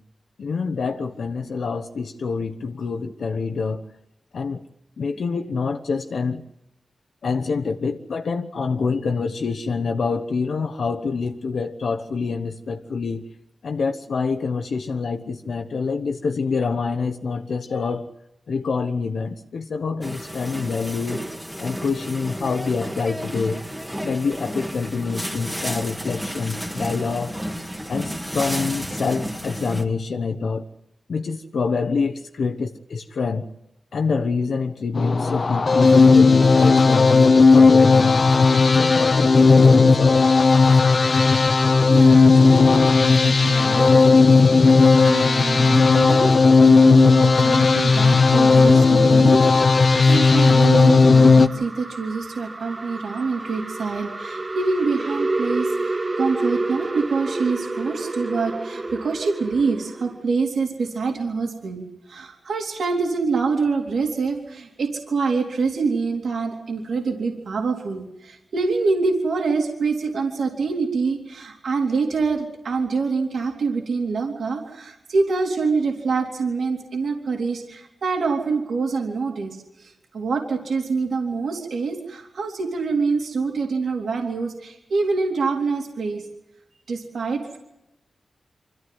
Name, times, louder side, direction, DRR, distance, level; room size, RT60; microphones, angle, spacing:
voice 1, 0.4-3.8 4.3-4.6 5.0-6.4 7.2-13.3 13.6-18.1 18.5-21.3 21.6-23.6 24.0-27.4 27.9-30.6 31.1-33.5 33.9-38.3 38.7-40.2, left 4 dB, 70° left, 6 dB, 1.1 m, -26 dB
sound 1, 20.0-29.8, equal, 5° right, 2.2 m, -32 dB
sound 2, 34.9-51.5, left 4 dB, 45° left, 1.0 m, -14 dB
voice 2, 41.9-49.4 49.7-86.3 86.9-87.6, right 4 dB, 80° right, 1 dB, 3.8 m, -25 dB
sound 3, 45.2-60.2, right 2 dB, 25° right, 1.0 m, -31 dB
25.0 x 15.0 x 9.6 m, 0.88 s
wide cardioid pair, 115°, 0 cm